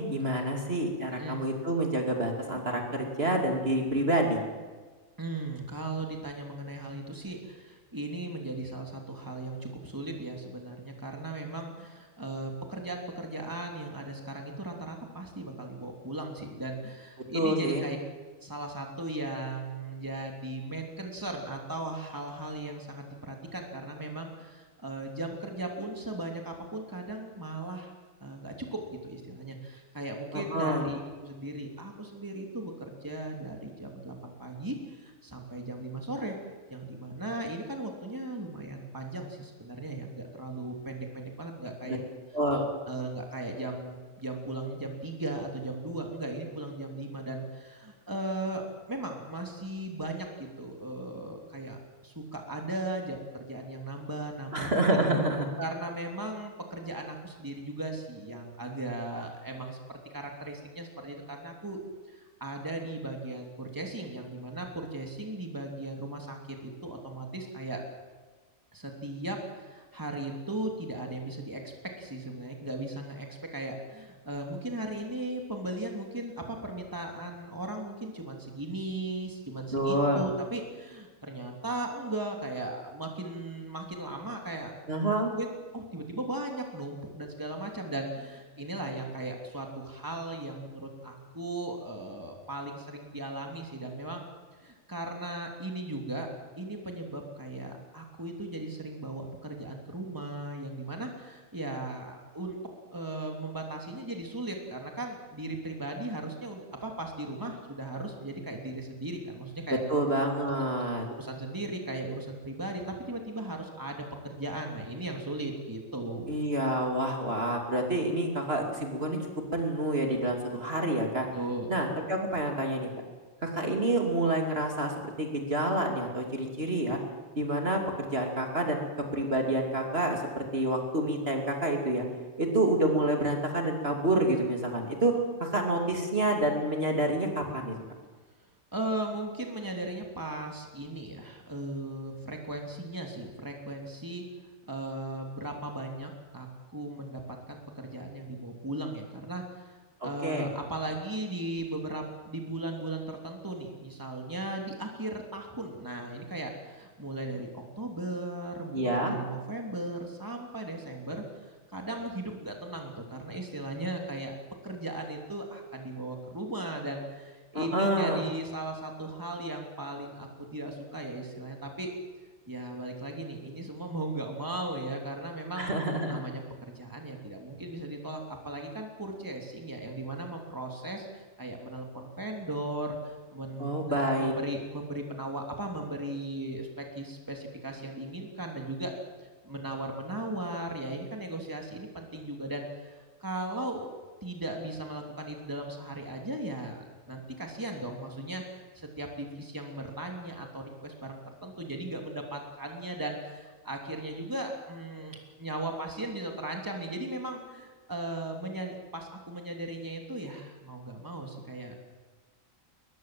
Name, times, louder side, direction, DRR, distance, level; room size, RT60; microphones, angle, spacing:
voice 1, 0.0-4.4 17.3-17.8 30.3-30.9 41.8-42.0 42.3-42.7 54.5-55.5 79.7-80.2 84.9-85.3 109.9-111.0 116.3-119.2 119.5-121.3 121.7-122.9 123.4-127.0 127.4-128.8 129.1-132.1 132.4-137.7 150.0-150.5 158.7-159.2 167.5-168.2 175.6-176.2 183.6-184.3, right 1 dB, 45° right, 2 dB, 3.0 m, -28 dB
voice 2, 1.1-1.5 5.2-18.0 18.4-27.9 28.2-36.3 36.7-42.0 42.9-55.0 55.6-61.8 62.1-67.8 68.7-71.6 72.0-84.7 85.4-94.2 94.6-96.3 96.6-102.6 102.9-109.8 110.4-110.6 111.2-116.4 121.3-121.8 138.7-144.2 144.7-146.5 146.7-164.3 164.6-171.9 172.5-175.7 176.1-188.9 189.4-193.9 194.2-211.8, right 2 dB, 15° right, 2 dB, 3.0 m, -37 dB
21.5 x 21.0 x 7.7 m, 1.4 s
omnidirectional pair, 1.4 m